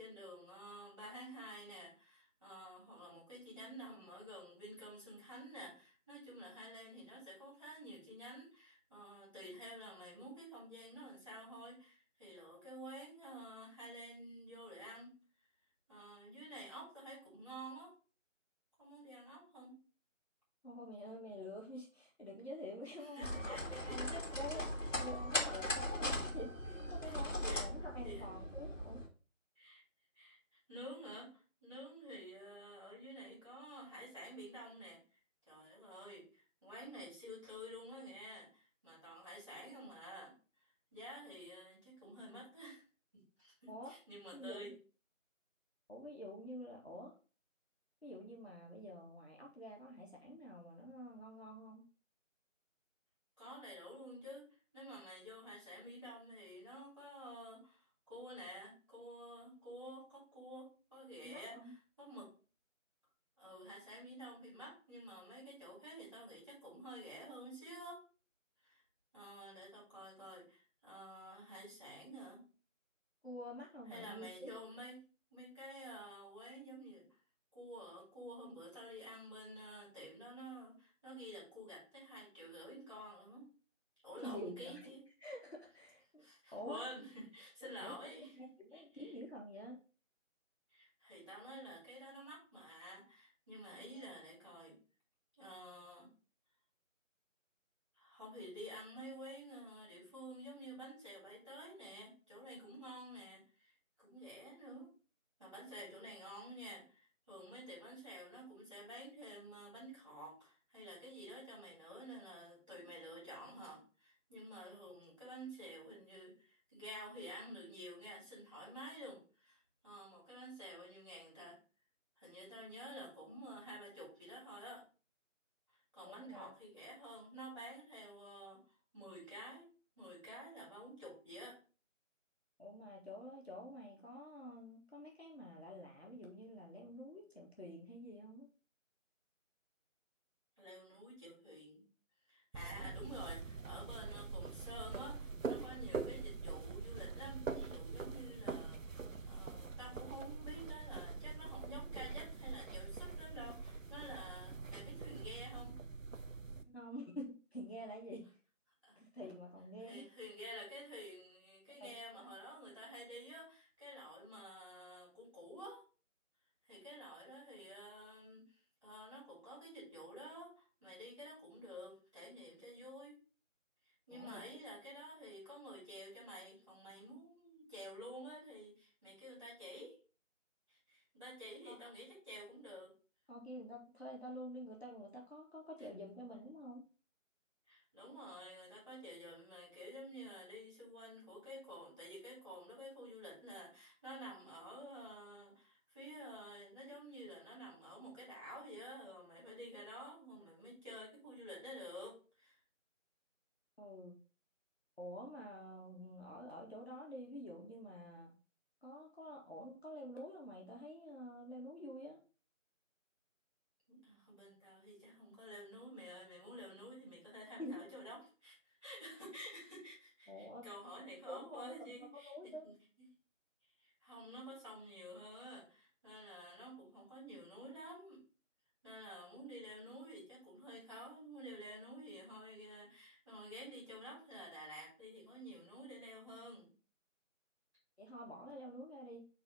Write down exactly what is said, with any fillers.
Trên đường uh, ba tháng hai nè, uh, hoặc là một cái chi nhánh nằm ở gần Vincom Xuân Khánh nè. Nói chung là Highland thì nó sẽ có khá nhiều chi nhánh, uh, tùy theo là mày muốn cái không gian nó làm sao thôi. Thì lựa cái quán uh, Highland vô để ăn. uh, Dưới này ốc tao thấy cũng ngon á. Có muốn đi ăn ốc không? Thôi mẹ ơi, mẹ lựa, mẹ đừng giới thiệu cái món ăn chắc đấy. Mẹ ăn cái này có cái món gì cũng không an toàn cứ nướng hả? Nướng thì uh, ở dưới này có hải sản Biển Đông nè. Trời đất ơi, quán này siêu tươi luôn á nghe. Mà toàn hải sản không à. Giá thì uh, chắc cũng hơi mắc á. Ủa? Nhưng mà tươi. Ủa ví dụ như là Ủa? Ví dụ như mà bây giờ ngoài ốc ra có hải sản nào mà nó ngon ngon không? Có đầy đủ luôn chứ. Nếu mà mày vô hải sản Biển Đông thì nó có uh, cua nè, cua, cua, có cua, có ghẹ, có mực. Ừ, hải sản Biển Đông thì mắc, nhưng mà mấy cái chỗ khác thì tao nghĩ chắc cũng hơi rẻ hơn xíu á. À, để tao coi coi. À, hải sản hả? Cua mắc không? Hay là mày vô mấy mấy cái uh, quán giống như cua cua hôm bữa tao đi ăn bên uh, tiệm đó nó nó ghi là cua gạch tới hai triệu rưỡi con nữa. Ủa lộn ký chứ. Ủa? Quên, xin lỗi. Kiếm dữ thần vậy? Thì tao nói là cái đó nó mắc mà. Nhưng mà ý là để coi uh, không thì đi ăn mấy quán uh, địa phương giống như bánh xèo Bãi Tới nè. Chỗ này cũng ngon nè, cũng rẻ nữa. Mà bánh xèo chỗ này ngon nha. Thường mấy tiệm bánh xèo nó cũng sẽ bán thêm uh, bánh khọt hay là cái gì đó cho mày nữa, nên là tùy mày lựa chọn hả. Nhưng mà thường cái bánh xèo hình như rau thì ăn được nhiều nha, xin thoải mái luôn. À, một cái bánh xèo bao nhiêu ngàn ta? Hình như tao nhớ là cũng uh, hai ba chục gì đó thôi á. Còn bánh khọt thì rẻ hơn, nó bán theo uh, mười cái, mười cái là bốn chục gì á. Ủa mà chỗ chỗ mày có có mấy cái mà lạ lạ, ví dụ như là leo núi, chèo thuyền hay gì không? Leo núi, chèo thuyền. À đúng rồi, ở bên Cồn Sơn á, nó có nhiều cái dịch vụ du lịch lắm. Ví dụ giống như là uh, tao cũng không biết đó là chắc nó không giống kayak hay là chèo súp đó đâu. Nó là mày biết thuyền ghe không? Không, thuyền ghe là gì? Thuyền mà còn ghe. Thì, thuyền ghe là cái thuyền, cái ghe mà hồi đó người ta hay đi á, cái loại mà cũ cũ á. Thì cái loại đó thì uh, uh, nó cũng có cái dịch vụ đó. Mày đi cái đó cũng được, trải nghiệm cho vui. Nhưng mà ý là cái đó thì có người chèo cho mày. Còn mày muốn chèo luôn á thì mày kêu người ta chỉ. Người ta chỉ thì tao nghĩ chắc chèo cũng được. Họ kêu người ta thuê người ta luôn đi, người ta người ta có có có chèo giùm cho mình đúng không? Đúng rồi, người ta có chèo giùm mà kiểu giống như là đi xung quanh của cái cồn. Tại vì cái cồn đó, cái khu du lịch là nó nằm ở uh, phía uh, nó giống như là nó nằm ở một cái đảo gì á, rồi mày phải đi ra đó mày mới chơi cái khu du lịch đó được. Ừ. Ủa mà ở ở chỗ đó đi, ví dụ như mà có có ổn có leo núi không mày? Tao thấy uh, leo núi vui á. Bên tao thì chắc không có leo núi mày ơi. Mày muốn leo núi thì mày có thể tham khảo Châu Đốc. Ủa, câu hỏi này khó quá chứ. Không, nó có sông nhiều hơn nên là nó cũng không có nhiều núi lắm. Nên là muốn đi leo núi thì chắc cũng hơi khó. Muốn leo leo núi thì thôi, thôi ghé đi Châu Đốc hay là Đà Lạt đi thì có nhiều núi để leo hơn. Vậy thôi bỏ cái leo núi ra đi.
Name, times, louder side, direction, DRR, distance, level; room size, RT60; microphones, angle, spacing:
voice 1, 0.0-15.2 15.9-17.9 18.8-19.8 23.0-24.2 24.5-24.6 27.0-27.6 28.0-28.3 29.6-29.8 30.2-30.4 30.7-35.0 35.5-40.3 40.9-42.8 43.4-44.7 53.4-62.3 63.4-68.0 68.6-68.8 69.1-72.4 73.9-77.0 77.5-83.5 84.0-85.0 86.2-89.1 90.7-94.8 95.4-96.1 98.0-103.7 104.0-104.9 105.4-119.6 119.8-121.6 122.2-124.8 125.9-128.6 128.9-131.6 140.6-141.8 142.3-149.0 149.3-155.8 158.8-159.0 159.8-165.8 166.6-168.5 168.8-173.2 174.1-180.0 180.7-182.9 185.8-185.9 187.7-202.6 213.9-223.1 223.8-228.2 228.8-236.7, equal, 25° right, -6 dB, 3.6 m, -51 dB
voice 2, 20.6-24.7 25.0-29.0 43.7-43.9 44.3-44.7 45.9-47.1 48.0-51.8 61.2-61.7 73.2-74.5 84.2-84.9 85.2-86.2 86.5-86.9 87.8-89.8 126.0-126.5 132.6-138.5 156.7-158.3 159.0-160.1 161.8-162.3 174.1-174.4 176.9-177.0 181.7-181.9 183.3-186.9 203.8-204.2 205.0-208.3 208.8-212.2 217.6-217.8 220.3-220.7 221.3-221.9 222.1-222.7 238.0-239.2, equal, 50° left, -1 dB, 1.9 m, -49 dB
sound 1, 23.2-29.1, left 1 dB, 70° left, 1.7 m, -39 dB
sound 2, 142.5-156.6, right 4 dB, 70° right, 0.7 m, -44 dB
4.8 x 4.1 x 5.3 m, 0.37 s
figure-of-eight pair, 175°, 40 cm